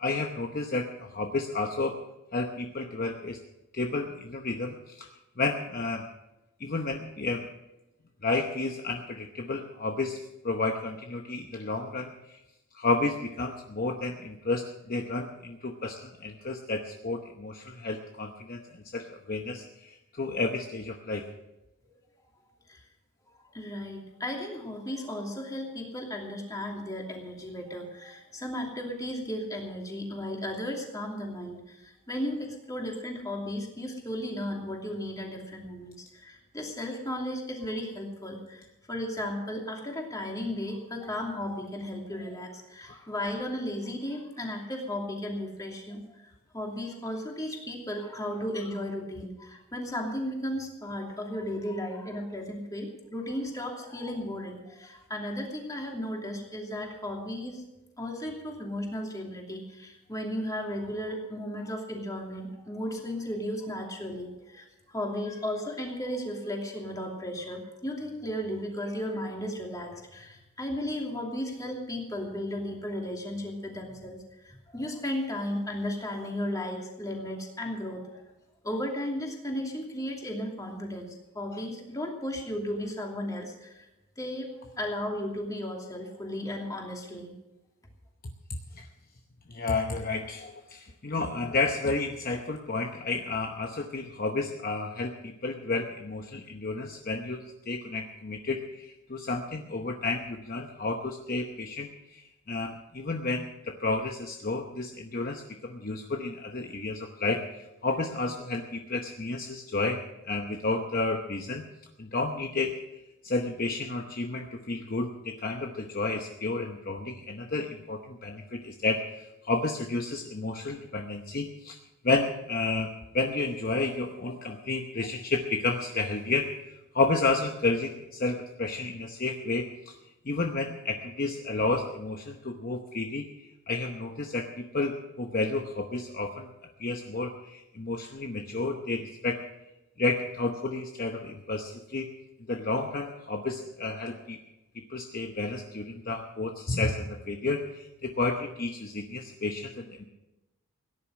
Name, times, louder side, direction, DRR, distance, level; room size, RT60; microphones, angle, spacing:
voice 1, 0.0-2.0 2.3-3.4 3.7-5.1 5.4-6.1 6.6-7.5 8.2-12.4 12.7-21.2 88.7-88.9 89.5-107.5 107.8-111.6 112.0-112.8 113.2-121.8 122.0-130.0 130.2-136.5 136.8-139.5 140.0-142.1 142.5-144.4 144.7-150.0, left 3 dB, 40° left, 3 dB, 0.9 m, -31 dB
voice 2, 23.3-57.6 58.0-78.2 78.6-83.9 84.2-87.3, left 1 dB, 15° left, 0 dB, 2.7 m, -35 dB
17.5 x 10.5 x 6.4 m, 0.96 s
head